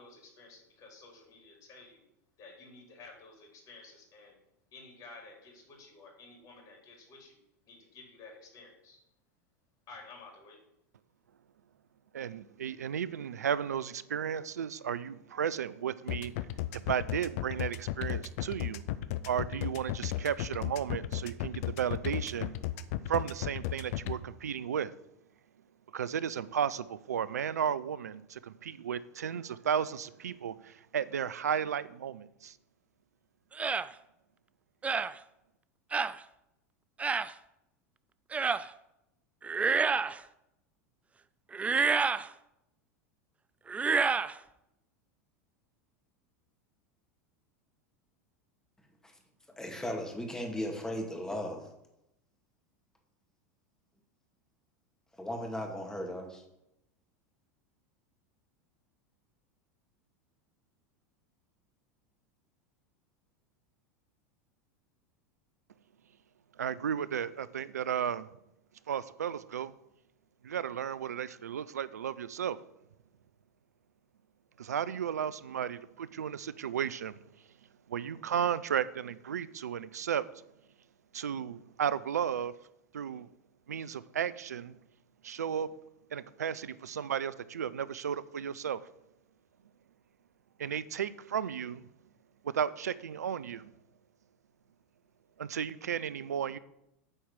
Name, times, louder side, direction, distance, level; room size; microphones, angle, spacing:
voice 1, 0.0-2.1 2.4-4.4 4.7-7.4 7.7-9.0 9.9-10.6, left 3 dB, 45° left, 4.0 m, -52 dB
voice 2, 12.1-16.4 16.7-18.8 19.2-22.6 23.1-25.0 25.9-32.6 66.6-68.3 68.9-69.7 70.4-72.6 74.6-77.2 77.9-80.3 81.1-82.5 82.9-83.3 83.7-84.8 85.2-85.7 86.1-88.9 90.6-91.9 92.4-93.7 95.4-96.6, right 8 dB, 85° right, 0.4 m, -34 dB
sound 1, 16.1-24.1, left 14 dB, 60° left, 0.6 m, -34 dB
sound 2, 33.6-33.9 34.8-35.1 35.9-36.2 37.0-37.3 38.3-38.6 39.4-40.2 41.5-42.3 43.7-44.3, right 5 dB, 15° right, 0.4 m, -28 dB
voice 3, 49.6-51.7 55.2-56.4, left 1 dB, 5° left, 2.2 m, -36 dB
8.7 x 4.6 x 7.2 m
hypercardioid pair, 90°, 9 cm